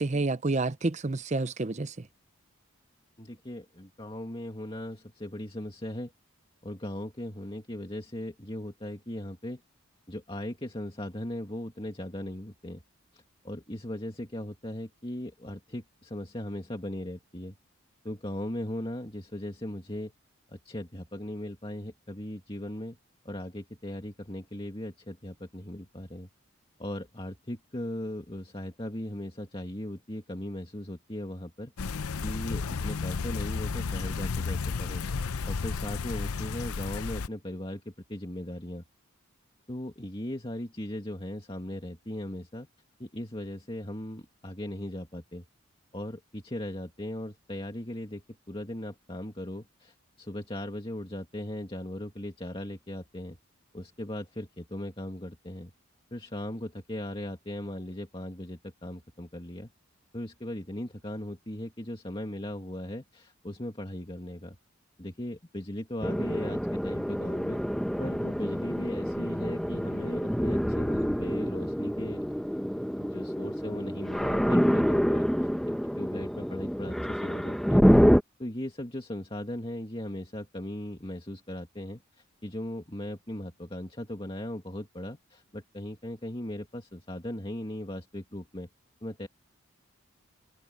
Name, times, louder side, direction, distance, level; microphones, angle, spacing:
voice 1, 0.0-2.1, right 2 dB, 30° right, 0.7 m, -29 dB
voice 2, 3.2-6.1 6.6-9.6 10.1-12.8 13.1-17.6 18.0-20.1 20.5-23.0 23.2-26.3 26.8-31.7 32.2-35.0 35.5-38.8 39.7-42.7 43.0-45.4 45.9-48.2 48.5-53.4 53.7-55.7 56.1-59.7 60.1-64.6 65.0-67.6 68.0-72.4 73.0-75.3 76.0-77.9 78.4-88.7 89.0-89.3, left 1 dB, 25° left, 2.1 m, -38 dB
sound 1, 31.8-37.3, left 4 dB, 85° left, 0.6 m, -32 dB
sound 2, 66.0-78.2, equal, ahead, 0.9 m, -27 dB
head